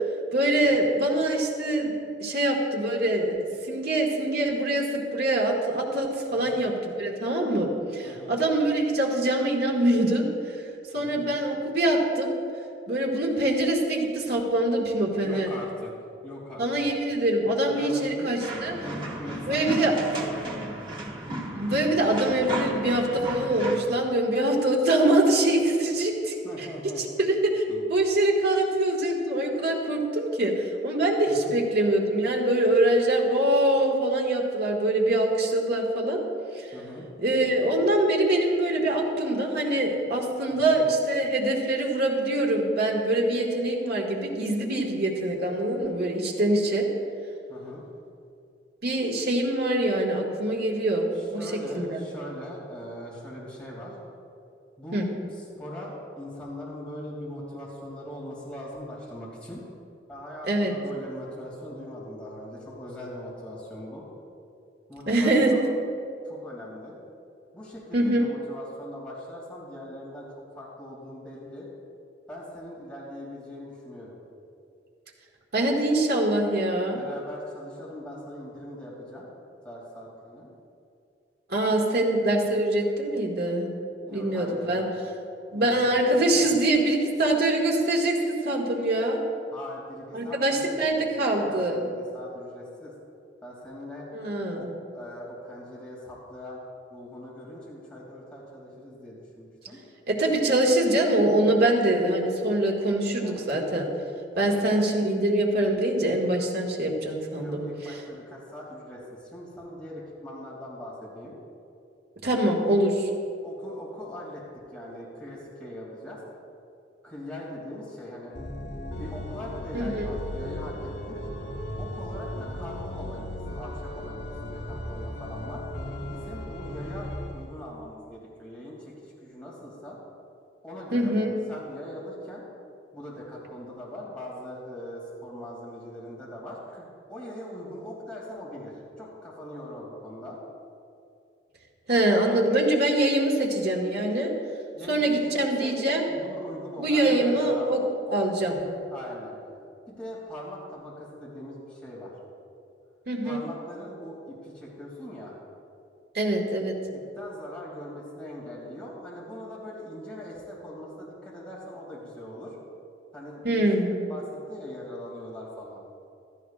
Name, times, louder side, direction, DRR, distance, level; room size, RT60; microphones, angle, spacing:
voice 1, 0.3-1.9 2.2-3.4 3.7-10.6 10.9-12.3 12.9-15.5 16.6-18.7 19.4-19.9 21.6-26.7 27.2-27.6 27.9-30.5 30.8-36.2 36.6-36.7 37.2-46.9 48.8-51.4 51.8-52.0 54.9-55.1 60.5-60.7 65.1-65.5 67.9-68.3 75.5-77.0 81.5-83.7 84.1-84.8 85.5-89.2 90.1-91.9 94.1-94.7 100.1-103.9 104.4-107.6 112.2-113.1 119.7-120.1 130.9-131.3 141.9-144.3 144.9-146.0 146.8-147.8 148.1-148.6 153.1-153.4 156.1-156.7 163.4-163.9, right 1 dB, 60° right, -2 dB, 1.8 m, -24 dB
voice 2, 8.0-8.3 10.9-11.2 15.2-15.9 16.2-16.9 17.7-18.3 18.8-20.7 26.4-27.0 27.7-27.8 31.3-31.6 36.7-37.1 40.5-40.8 47.5-47.8 51.1-54.0 54.8-59.6 60.1-64.0 64.9-65.6 66.2-67.0 67.5-71.7 72.3-74.2 76.9-79.3 79.6-80.5 84.0-84.9 85.5-86.0 86.3-86.5 89.5-92.9 93.4-94.1 94.5-94.6 94.9-96.6 96.9-99.8 103.2-103.5 104.3-104.6 107.4-111.3 113.4-114.4 114.7-116.2 117.0-118.3 119.0-121.2 121.8-125.6 126.1-130.0 130.6-132.4 132.9-140.4 144.7-147.7 148.1-149.4 149.9-152.1 153.2-155.3 157.2-162.5 163.1-163.7 164.1-165.8, left 1 dB, 5° left, -6 dB, 2.6 m, -41 dB
sound 1, 18.4-23.8, right 1 dB, 30° right, 1.5 m, -34 dB
Organ, 118.3-127.5, left 1 dB, 65° left, 1.4 m, -36 dB
15.5 x 14.0 x 2.5 m, 2.5 s
head